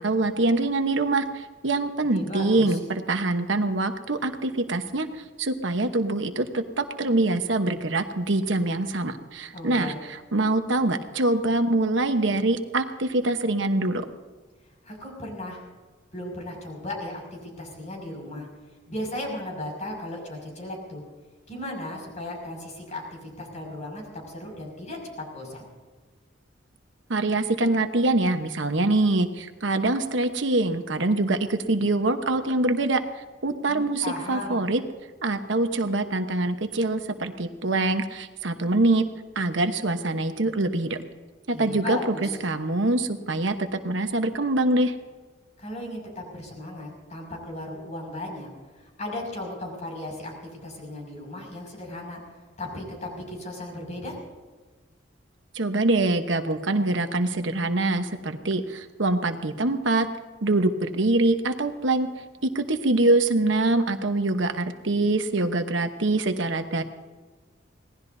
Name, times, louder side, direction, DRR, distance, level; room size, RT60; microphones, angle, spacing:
voice 1, 0.0-14.1 27.1-33.0 33.4-34.8 35.2-39.1 39.3-41.0 41.5-44.9 55.5-60.1 60.4-62.1 62.4-66.8, right 2 dB, 70° right, 7 dB, 1.1 m, -24 dB
voice 2, 2.1-2.8 9.5-10.0 14.8-15.6 16.1-18.5 18.9-21.0 21.5-25.0 25.3-25.7 33.7-34.6 41.5-42.4 45.6-48.5 49.0-52.2 52.6-54.1, left 1 dB, 40° left, 0 dB, 6.1 m, -36 dB
26.5 x 18.5 x 2.7 m, 1.4 s
head